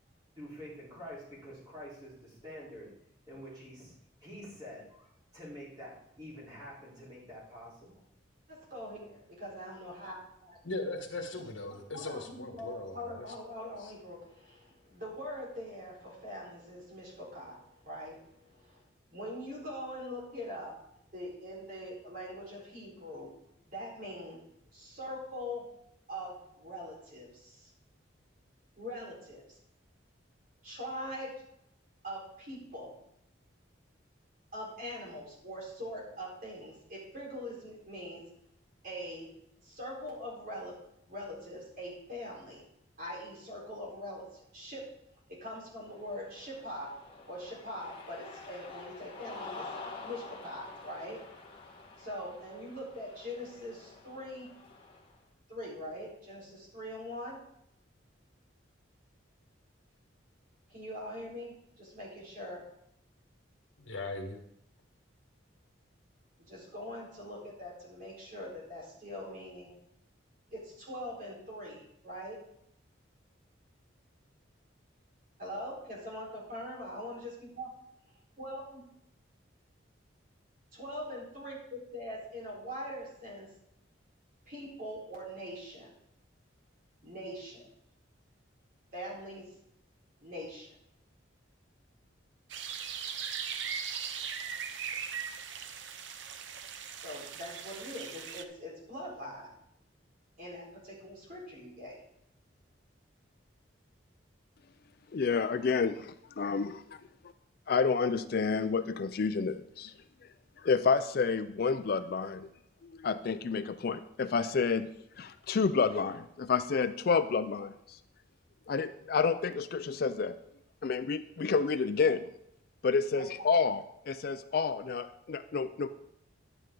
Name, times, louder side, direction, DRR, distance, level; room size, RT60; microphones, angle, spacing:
voice 1, 0.4-2.9 3.3-3.9 4.2-8.0, equal, 20° right, -7 dB, 4.0 m, -47 dB
voice 2, 8.5-10.6 11.7-18.8 19.1-20.8 21.1-23.3 23.7-24.4 24.7-25.7 26.1-27.7 28.8-29.5 30.6-31.3 32.0-32.9 34.5-38.2 38.8-39.3 39.6-40.8 41.1-42.6 43.0-44.3 44.5-44.9 45.3-46.9 47.3-49.7 50.0-51.2 52.0-54.5 55.5-57.4 60.7-62.6 66.5-69.8 70.5-72.4 75.4-77.7 78.4-78.8 80.7-83.5 84.5-85.9 87.0-87.7 88.9-89.5 90.2-90.7 97.0-99.5 100.4-102.0 123.1-123.3, equal, 45° right, -4 dB, 4.3 m, -42 dB
voice 3, 10.6-13.2 13.8-13.9 63.8-64.4, left 2 dB, 80° left, 3 dB, 1.5 m, -39 dB
Cheering, 45.9-55.1, left 3 dB, 25° left, 1.5 m, -48 dB
sound 1, 92.5-98.4, right 7 dB, 70° right, 0.7 m, -39 dB
voice 4, 105.1-106.7 107.7-109.9 110.6-112.5 112.8-114.9 115.2-118.0 118.7-120.3 120.8-122.3 122.8-125.9, left 5 dB, 50° left, 11 dB, 0.4 m, -29 dB
10.5 x 9.2 x 3.8 m, 0.77 s
head